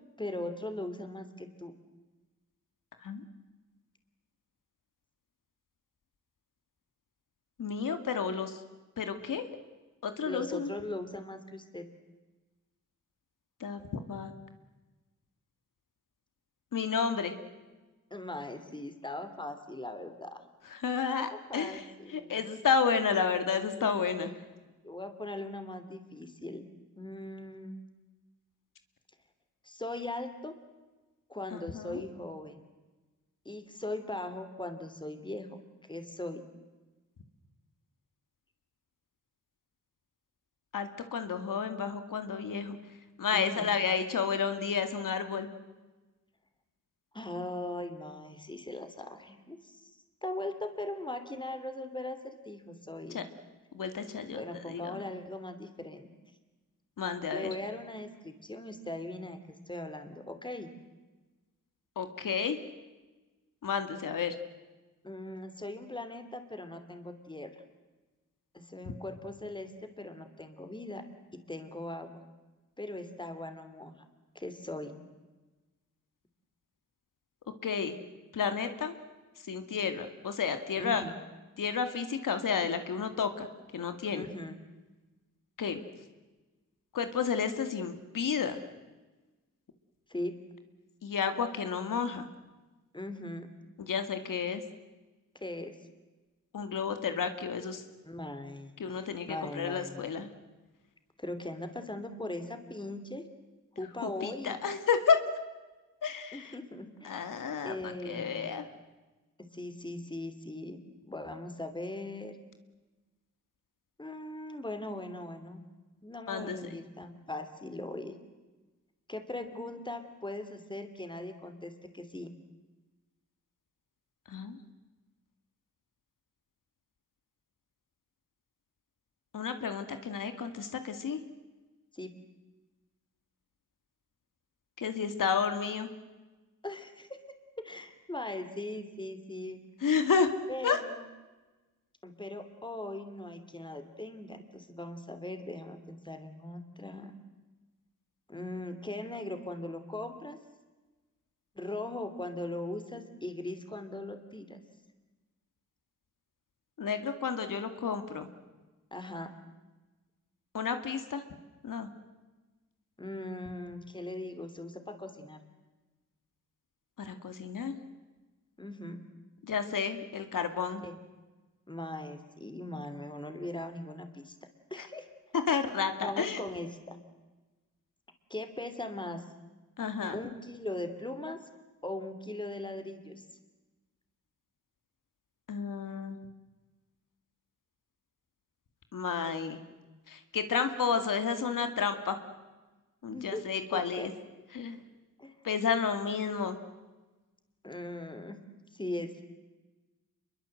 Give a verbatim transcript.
pero otros lo usan más que tú. Ajá. Mío, pero los, ¿pero qué? Otro lo Los usan. otros lo usan más que usted. The fuck. Mi nombre. Mae, sí, estaba fácil, la verdad. Estaba Eso fácil. está buena, la verdad, eso está buena. Voy a ponerle una más difícil. Mm, soy alto cuando Ajá. soy joven y soy bajo cuando soy viejo. ¿Qué soy? Alto cuando joven, bajo cuando viejo. Ma, esa la Ujú. había dicho abuela un día, es un árbol. Ay, mae, sí se la sabe. Está vuelto, pero máquina de resolver acertijos soy. Cha- Vuelta Bueno, chayota, pongámosle dígame. algo más diferente. Mande a Le ver. voy a dar una descripción y usted adivina de qué estoy hablando. Ok. Ok, mándese a ver. Mm, soy un planeta, pero no tengo tierra. Soy un cuerpo celeste, pero no tengo vida. Y tengo agua, pero esta agua no moja. ¿Qué soy? Ok, planeta sin tierra. O sea, tierra, Ujú, tierra física, o sea, de la que uno toca, que no tiene. ujú. Ok, cuerpo celeste sin vida Sí. y agua que no moja. Ujú. Ya sé qué es. ¿Qué es? Un globo terráqueo, esos Mae, que uno tenía que mae, comprar en la mae, mae. escuela. Pero ¿qué anda pasando por esa pinche jupa Jupita. hoy? Ah, para que Eh, vea. sí, sí, sí, sí. Vamos a ver. Mm, bueno, bueno, bueno. No me voy a Mándese. rendir tan fácil hoy. ¿Qué pregunta puedes hacer que nadie conteste que sí? Ah, una pregunta que nadie contesta que sí, Sí. que si está dormido. Mae, sí, sí, sí. Pero, pero hoy no hay quien la detenga. Entonces vamos a ver, déjame pensar en otra. Mm, ¿qué es negro cuando lo compras? Rojo cuando lo usas y gris cuando lo tiras. Negro cuando yo lo compro. Ajá. ¿Una pista? No. Mm, ¿qué le digo? Se usa para cocinar. Para cocinar. Ujú. Ya sé, el carbón. ¿Qué? Mae, sí, man, mejor no le hubiera dado ninguna pista. Rata. Vamos con esta. ¿Qué pesa más? Ajá. ¿Un kilo de plumas o un kilo de ladrillos? Ah, may. Qué tramposo, esa es una trampa. Ya sé ¿Por cuál qué? es. Pesan lo mismo. Mm, sí es.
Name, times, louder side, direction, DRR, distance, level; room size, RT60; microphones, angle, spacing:
voice 1, 0.2-1.7 10.3-11.9 18.1-20.4 21.3-22.4 24.1-24.4 24.8-26.7 27.0-27.8 29.6-30.5 31.3-32.6 33.4-35.6 35.9-36.4 43.3-43.7 47.1-49.8 50.2-53.2 54.3-56.1 57.3-59.4 59.7-60.7 65.0-67.6 68.5-71.0 71.3-72.1 72.8-74.0 74.3-75.0 80.8-81.2 84.1-84.6 90.1-90.3 92.9-93.5 95.3-95.7 98.0-100.0 101.2-103.3 103.8-104.6 106.3-107.3 107.6-108.5 109.4-112.3 114.0-115.6 116.0-118.2 119.1-122.3 131.9-132.1 136.6-137.2 137.6-139.6 140.5-141.1 142.0-147.2 148.3-150.4 151.5-154.6 158.9-159.3 163.0-165.4 168.6-169.0 170.8-171.0 171.7-174.4 174.7-175.1 176.0-177.0 178.3-179.2 180.1-181.4 181.8-183.2 193.1-193.4 193.7-194.1 195.2-195.3 197.6-198.4 198.7-199.2, left 1 dB, 15° left, 8 dB, 3.0 m, -40 dB
voice 2, 7.6-8.6 9.0-9.4 10.0-10.7 13.6-14.3 16.7-17.3 20.7-21.8 22.1-24.3 31.7-32.0 40.7-42.8 43.2-45.5 53.1-53.2 53.7-54.4 54.7-55.0 57.0-57.5 62.0-62.6 63.6-64.4 68.8-68.9 77.6-78.0 78.3-78.9 79.5-81.0 81.6-83.5 83.7-84.2 85.6-85.8 86.9-88.6 91.0-92.3 93.8-94.6 96.5-97.8 98.8-100.3 104.0-105.2 106.0-106.6 107.0-107.7 108.1-108.7 116.3-116.6 124.3-124.6 129.3-131.2 134.8-135.9 139.8-140.3 140.6-140.8 156.8-158.3 160.5-161.2 161.6-161.9 167.0-167.8 169.4-170.8 174.8-174.9 175.3-176.4 179.8-180.2 185.5-186.2 188.9-189.6 190.1-192.2 193.0-194.1 194.5-194.8 195.4-196.6, left 6 dB, 85° left, 8 dB, 2.2 m, -31 dB
28.5 x 23.0 x 7.9 m, 1.2 s
wide cardioid pair, 105°, 31 cm